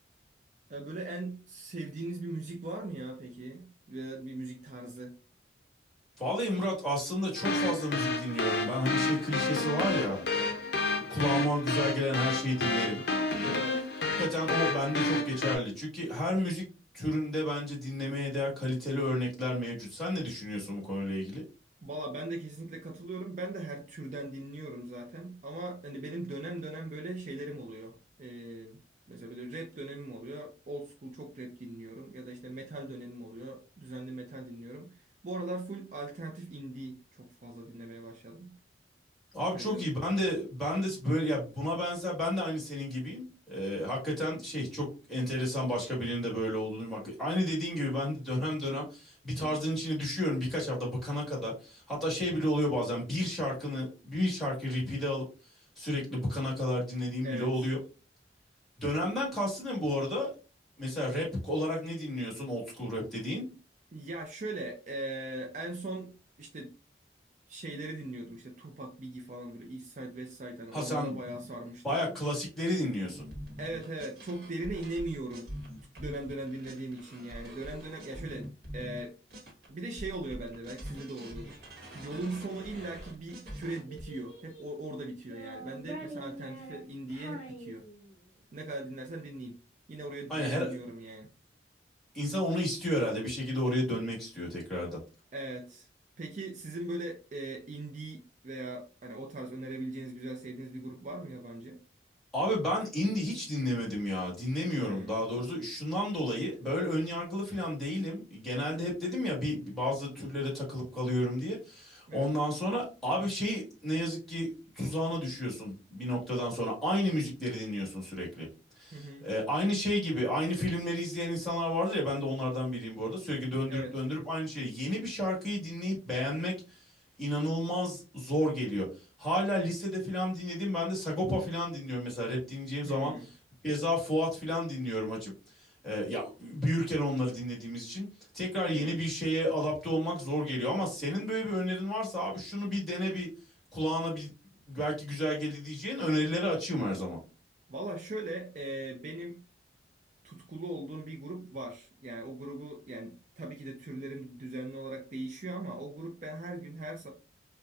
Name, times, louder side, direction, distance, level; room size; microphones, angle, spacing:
voice 1, 0.7-5.1 13.5-13.9 21.8-28.8 29.1-38.6 39.5-39.8 49.4-49.6 57.2-57.7 63.9-66.7 67.5-72.1 73.6-75.5 76.0-79.1 79.7-81.6 81.9-87.9 88.5-89.6 89.9-91.3 95.3-95.9 96.2-101.8 104.7-105.2 112.1-112.3 118.9-119.3 123.7-123.9 132.8-133.3 138.7-138.9 147.7-149.4 150.2-157.1, right 2 dB, 40° right, 0.4 m, -40 dB
voice 2, 6.2-10.5 11.1-13.0 13.3-13.5 14.2-16.7 16.9-21.4 39.3-55.2 55.8-57.8 58.8-60.3 60.8-63.5 70.7-71.3 71.8-73.3 90.3-90.7 92.1-95.0 102.3-114.5 114.7-118.5 118.8-126.8 127.2-128.9 129.2-133.1 133.6-135.3 135.8-138.1 138.3-143.3 143.7-144.3 144.7-147.2, left 1 dB, ahead, 1.4 m, -32 dB
sound 1, 7.4-15.6, left 2 dB, 65° left, 0.6 m, -31 dB
sound 2, 73.1-79.7 80.0-84.1, equal, 60° right, 1.1 m, -45 dB
Child speech kid speaking, 81.4-83.1 83.9-84.7 85.2-88.3, right 1 dB, 45° left, 1.2 m, -46 dB
4.0 x 2.2 x 2.3 m
head